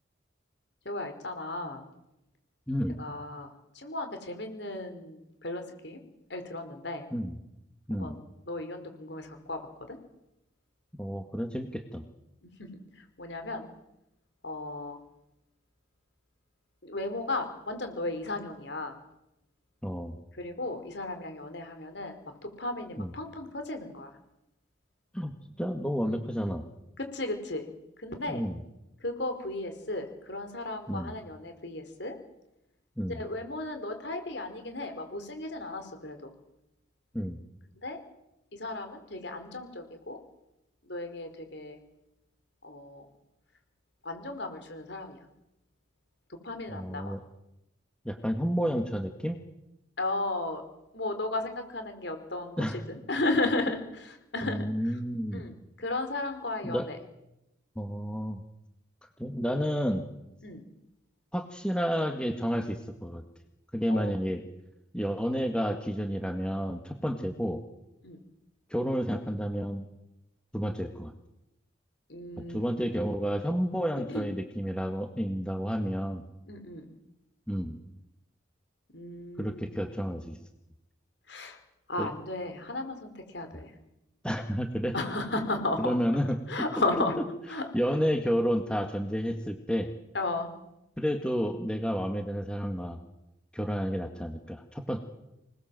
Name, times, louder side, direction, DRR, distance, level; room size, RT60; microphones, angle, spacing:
voice 1, 0.8-1.8 3.0-3.5 3.7-6.0 6.3-7.1 7.9-8.2 8.5-9.6 9.9-10.0 12.4-12.7 13.2-13.7 14.4-15.0 16.8-19.0 20.4-22.2 22.4-24.1 26.1-26.2 27.0-27.6 28.0-28.4 29.0-32.1 33.1-36.3 37.7-38.0 38.5-40.2 40.9-41.8 42.6-43.0 44.0-45.2 46.4-47.1 50.0-50.6 50.9-54.6 55.3-55.5 55.8-57.0 60.4-60.6 63.9-64.1 68.0-68.2 72.1-72.7 74.1-74.3 76.5-76.9 78.9-79.8 81.3-81.6 81.9-83.7 84.9-86.0 86.5-87.1 87.5-87.6 90.1-90.5, left 2 dB, 60° left, 7 dB, 4.7 m, -34 dB
voice 2, 2.7-3.0 7.1-7.4 7.9-8.2 11.0-12.0 19.8-20.2 23.0-23.1 25.1-26.6 28.3-28.6 30.9-31.1 33.0-33.2 37.1-37.4 46.7-47.2 48.1-49.4 52.6-52.8 54.4-55.4 56.6-56.9 57.8-58.4 59.2-60.1 61.3-63.2 63.7-64.4 64.9-67.6 68.7-69.8 70.5-71.1 72.4-76.2 77.5-77.8 79.4-80.4 82.0-82.1 84.2-84.9 85.8-86.4 87.0-87.3 87.7-89.9 91.0-93.0 93.5-95.0, equal, 5° left, 5 dB, 1.8 m, -30 dB
27.0 x 20.0 x 7.7 m, 0.89 s
head